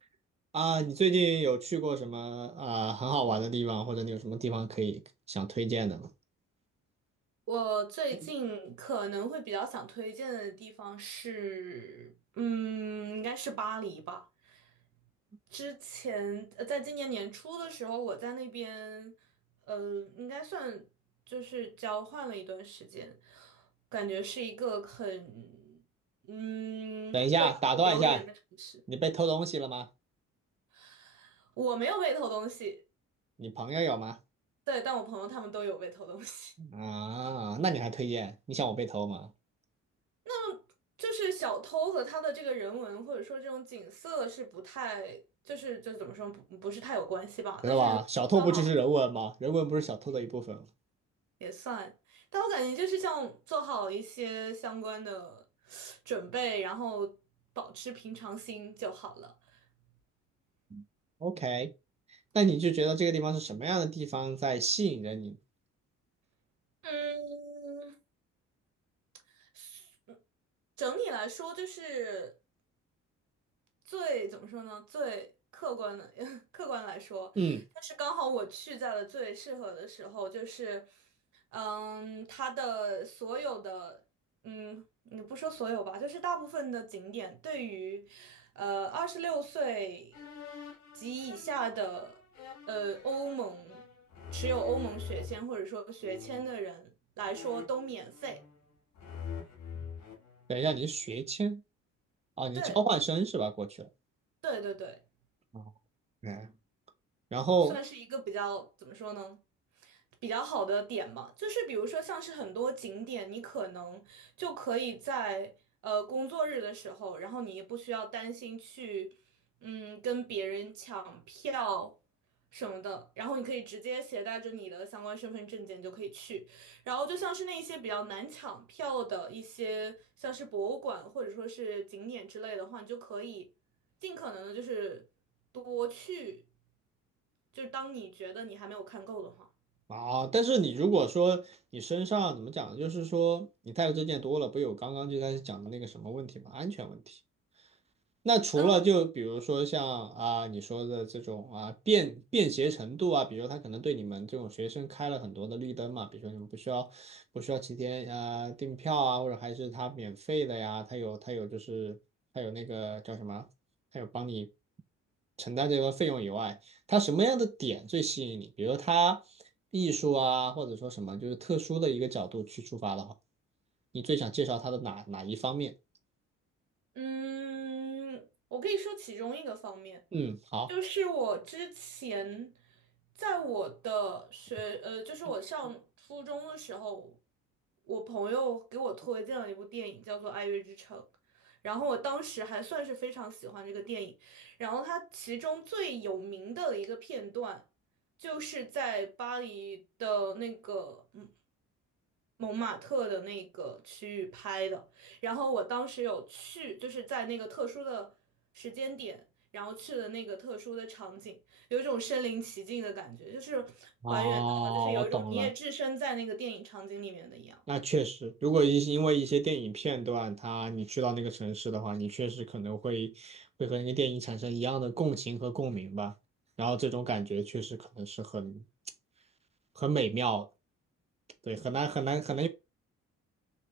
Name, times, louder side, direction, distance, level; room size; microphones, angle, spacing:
voice 1, 0.5-5.0 5.3-6.1 27.1-28.2 28.9-29.9 33.4-34.2 36.6-39.3 47.6-50.7 60.7-60.8 61.2-61.7 62.3-65.4 77.4-77.6 99.8-99.9 100.5-101.6 102.4-103.9 105.5-105.6 106.2-106.5 107.3-107.8 139.9-147.2 148.2-162.0 162.3-163.5 163.9-164.5 165.4-169.2 169.7-173.1 173.9-175.7 180.1-180.7 185.3-185.4 214.0-215.5 217.7-226.1 226.6-228.6 229.8-230.5 231.4-232.5, right 5 dB, 20° right, 0.5 m, -31 dB
voice 2, 7.5-14.6 15.5-19.1 19.7-20.9 21.3-23.6 23.9-25.8 26.3-27.5 27.8-28.3 28.6-28.8 30.7-32.8 34.7-36.5 40.3-40.6 41.0-48.0 48.4-48.7 51.4-55.4 55.7-57.2 57.6-59.3 66.8-68.0 69.5-69.9 70.8-72.3 73.9-80.9 81.5-84.0 84.4-84.8 85.1-90.1 90.9-92.1 92.7-93.8 94.3-96.9 97.2-98.4 102.5-102.8 104.4-105.0 107.7-109.4 109.8-115.5 115.8-119.1 119.6-121.9 122.5-133.5 134.0-135.0 135.5-136.4 137.5-139.5 148.5-148.8 177.0-180.0 180.7-182.5 183.2-187.1 187.9-191.0 191.6-197.6 198.2-201.3 202.4-208.1 208.5-209.2 209.5-217.5, right 6 dB, 75° right, 1.1 m, -36 dB
sound 1, 90.1-95.4 96.0-96.5 97.2-98.6 99.0-100.9, left 7 dB, 60° left, 1.5 m, -44 dB
3.0 x 3.0 x 3.1 m
cardioid pair, 90°, 30 cm